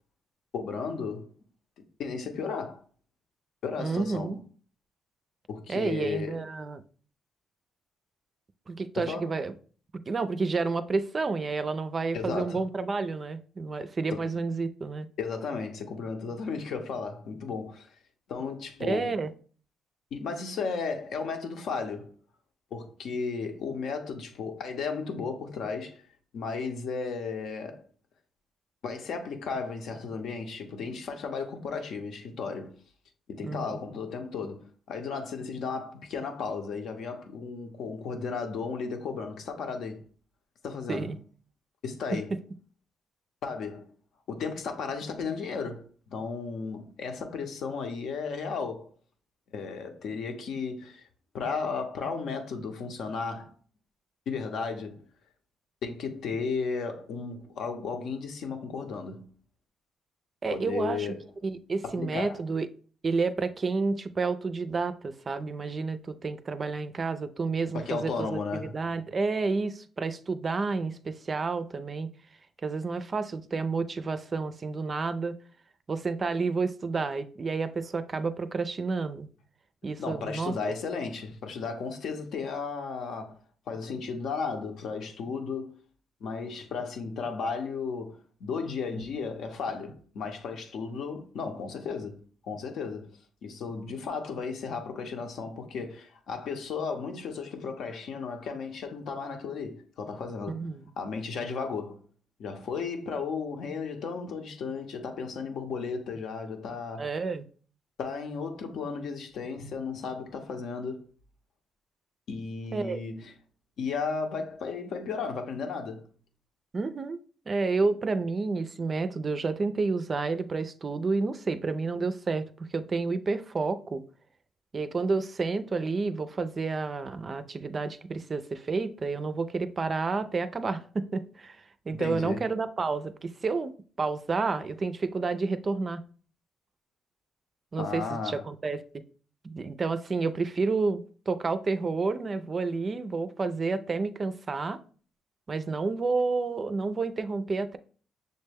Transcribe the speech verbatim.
cobrando, tendência a piorar, piorar a situação. Uhum. É, e Porque. ainda. Por que que tu Pode acha que falar? vai. Porque, não, porque gera uma pressão e aí ela não vai fazer um bom Exato. trabalho, né? Mas seria mais ou menos isso, né? Exatamente, você complementa exatamente o que eu ia falar. Muito bom. Então, tipo, É. e- mas isso é, é um método falho, porque o método, tipo, a ideia é muito boa por trás, mas é, vai ser aplicável em certos ambientes. Tipo, tem gente que faz trabalho corporativo, em escritório, e tem que estar lá o Uhum. computador o tempo todo. Aí do nada você decide dar uma pequena pausa, aí já vem um, co- um coordenador, um líder cobrando. O que você tá parado aí? O que você tá fazendo? Por Sim. que você tá aí? Sabe? O tempo que você tá parado, a gente tá perdendo dinheiro. Então, essa pressão aí é real. É, teria que, para para um método funcionar de verdade, tem que ter um, al- alguém de cima concordando. É, eu acho Poder que esse aplicar. método, ele é para quem, tipo, é autodidata, sabe? Imagina tu tem que trabalhar em casa, tu mesmo Pra que é fazer tuas autônomo, né? atividades. É isso, para estudar em especial também, que às vezes não é fácil tu ter a motivação assim do nada, vou sentar ali e vou estudar, e, e aí a pessoa acaba procrastinando. Não, Isso, para nossa, estudar é excelente. Para estudar, com certeza, tem a... faz o sentido danado para estudo, mas para assim, trabalho do dia a dia é falho. Mas para estudo, não, com certeza. Com certeza. Isso de fato vai encerrar a procrastinação, porque a pessoa, muitas pessoas que procrastinam é que a mente já não tá mais naquilo ali que ela tá fazendo. uhum, A mente já divagou. Já foi para um reino de tão, tão distante, já tá pensando em borboleta já, já tá é, tá em outro plano de existência, não sabe o que tá fazendo é, e, e a, vai, vai, vai piorar, não vai aprender nada. uhum. É, eu, para mim, esse método, eu já tentei usar ele para estudo e não sei, para mim não deu certo, porque eu tenho hiperfoco. E aí, quando eu sento ali, vou fazer a, a atividade que precisa ser feita, eu não vou querer parar até acabar. Então, eu não quero Entendi. dar pausa, porque se eu pausar, eu tenho dificuldade de retornar. Não sei se isso te Ah, acontece. Então, assim, eu prefiro tocar o terror, né? Vou ali, vou fazer até me cansar, mas não vou, não vou interromper até.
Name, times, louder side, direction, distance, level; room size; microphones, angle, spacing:
voice 1, 0.5-1.3 2.0-2.8 3.6-4.4 5.5-6.5 9.0-9.3 12.1-12.6 14.1-14.3 15.2-17.9 18.3-19.1 20.1-22.1 22.7-26.0 26.3-27.8 28.8-32.7 33.3-40.0 40.6-41.2 41.8-42.3 43.4-43.9 44.3-48.9 49.5-51.1 51.3-53.5 54.3-55.0 55.8-59.3 60.5-61.2 61.8-62.4 67.7-68.8 80.0-83.4 83.7-85.7 86.2-93.1 93.4-100.6 101.0-102.0 102.4-107.1 108.0-111.0 112.3-113.3 113.8-116.1 131.9-132.5 137.8-138.5, left 5 dB, 70° left, 0.7 m, -34 dB
voice 2, 3.8-4.4 5.7-6.8 8.7-9.5 10.1-15.1 18.8-19.3 33.4-33.8 40.9-41.2 60.4-61.1 61.4-62.7 63.0-72.1 72.6-75.4 75.9-79.3 79.8-80.5 100.5-100.9 107.0-107.4 112.7-113.0 116.7-117.2 117.5-122.5 122.7-124.0 124.7-131.6 131.9-133.7 134.0-136.0 137.7-138.8 139.4-141.0 141.3-144.8 145.5-147.8, right 4 dB, 35° right, 0.4 m, -30 dB
6.4 x 2.2 x 3.4 m
cardioid pair, 90°, 0 cm